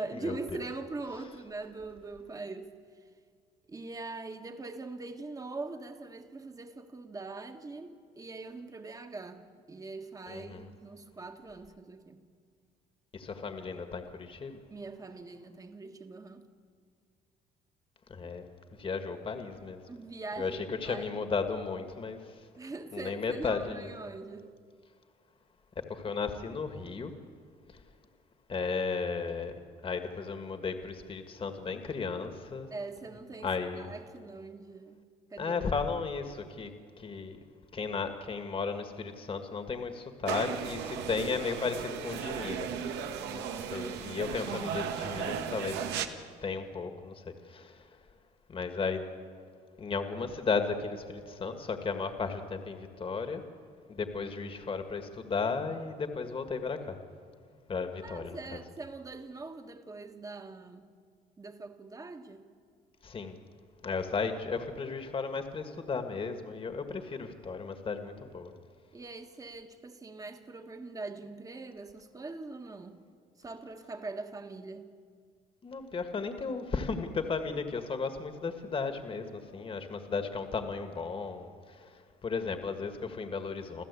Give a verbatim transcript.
De um extremo pro outro, né, do, do país. E aí depois eu mudei de novo, dessa vez pra fazer faculdade, e aí eu vim pra B H. E aí faz Uhum. uns quatro anos que eu tô aqui. E sua família ainda tá em Curitiba? Minha família ainda tá em Curitiba, aham. É, viajou o país mesmo. Eu achei que eu Viagem tinha me país. mudado muito, mas nem Você, você metade morou em ainda. onde? É porque eu nasci no Rio, é, aí depois eu me mudei pro Espírito Santo bem criança. É, você não tem Aí, sotaque não de é, carioca. falam isso, que, que quem, na- quem mora no Espírito Santo não tem muito sotaque, e se tem é meio parecido com o de Minas. E, e eu tenho família de Minas, talvez tenha um pouco, não sei. Mas aí, em algumas cidades aqui no Espírito Santo, só que a maior parte do tempo em Vitória, depois Juiz de Fora para estudar e depois voltei para cá, para Ah, Vitória no você, caso. você mudou de novo depois da, da faculdade? Sim, aí eu saí, de- eu fui para Juiz de Fora mais para estudar mesmo e eu, eu prefiro Vitória, é uma cidade muito boa. E aí você, tipo assim, mais por oportunidade de emprego, essas coisas ou não? Só pra ficar perto da família? Não, pior que eu nem tenho muita família aqui, eu só gosto muito da cidade mesmo, assim, eu acho uma cidade que é um tamanho bom. Por exemplo, às vezes que eu fui em Belo Horizonte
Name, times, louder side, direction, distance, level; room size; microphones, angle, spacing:
voice 1, 0.0-2.7 3.7-12.3 14.7-16.4 19.9-21.2 22.6-24.5 32.7-35.0 35.3-35.7 57.5-57.6 58.0-60.9 61.4-62.4 68.9-73.0 73.4-74.9, right 3 dB, 20° right, 1.5 m, -42 dB
voice 2, 10.3-10.6 13.1-14.6 18.1-18.4 18.8-19.8 20.4-22.4 22.9-23.9 25.9-27.1 28.5-32.7 33.4-33.9 35.4-36.7 37.0-37.4 37.7-42.7 43.3-45.8 46.4-47.8 48.5-49.0 49.8-53.4 53.9-57.0 57.7-58.6 63.0-63.4 63.8-68.5 75.6-83.8, left 4 dB, 30° left, 1.7 m, -35 dB
sound 1, 40.3-46.1, right 8 dB, 85° right, 1.5 m, -36 dB
26.5 x 14.5 x 8.3 m
cardioid pair, 110°, 17 cm